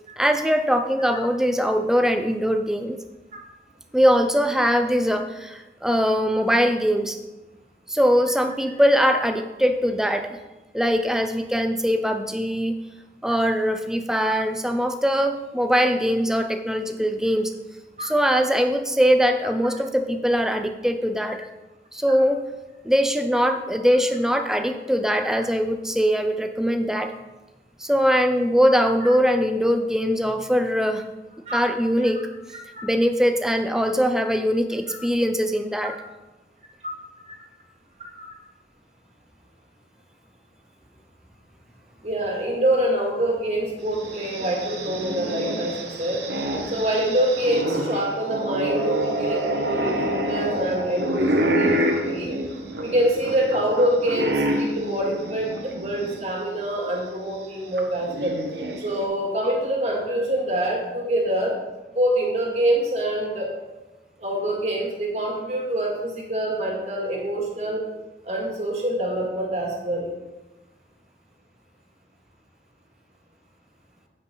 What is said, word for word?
As we are talking about these outdoor and indoor games, we also have these uh, uh, mobile games. So some people are addicted to that, like as we can say PUBG or Free Fire, some of the mobile games or technological games. So as I would say that uh, most of the people are addicted to that. So they should not they should not addict to that, as I would say I would recommend that. So, and both outdoor and indoor games offer uh, are unique benefits and also have a unique experiences in that. Yeah, indoor and outdoor games both play a vital role in our life, as you said. So while indoor games sharpen the mind, we like improving fitness and encouraging creativity, we can see that outdoor games keep the body fit, build stamina, and promote teamwork as well. So coming to the conclusion that together both indoor games and outdoor games, they contribute to our physical, mental, emotional, and social development as well.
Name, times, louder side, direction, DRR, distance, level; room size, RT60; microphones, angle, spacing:
voice 1, 0.2-3.0 3.9-7.2 7.9-10.4 10.7-12.8 13.2-17.5 18.0-21.4 21.9-22.4 22.8-27.1 27.8-31.0 31.5-32.3 32.8-35.9, equal, 5° right, 6 dB, 0.5 m, -21 dB
voice 2, 32.5-32.8 37.3-37.4 38.0-38.1 42.0-46.2 46.7-52.3 52.8-58.4 58.8-61.6 61.9-63.5 64.2-67.8 68.2-70.1, right 1 dB, 40° right, -1 dB, 2.1 m, -25 dB
sound 1, 43.9-56.2 56.6-56.7 57.8-59.0, right 1 dB, 75° right, 1.3 m, -27 dB
9.4 x 8.3 x 3.9 m, 1.1 s
head